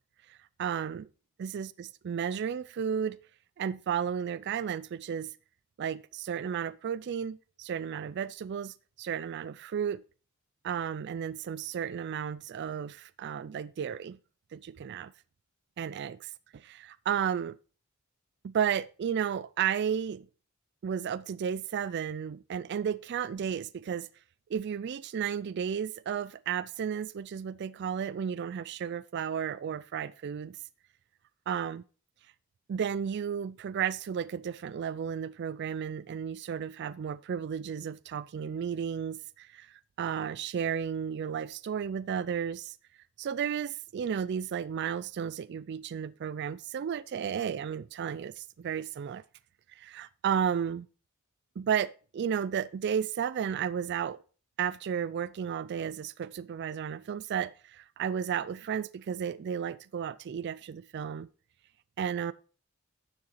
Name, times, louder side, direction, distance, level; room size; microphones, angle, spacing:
voice 1, 0.3-1.1 1.4-3.2 3.6-5.4 5.8-10.0 10.6-14.2 14.5-15.1 15.8-16.2 16.5-17.6 18.4-20.3 20.8-24.1 24.5-30.6 31.5-31.8 32.7-42.8 43.2-49.2 49.8-50.9 51.6-54.2 54.6-61.3 62.0-62.3, right 8 dB, 55° right, 0.3 m, -33 dB
9.8 x 6.6 x 4.1 m
head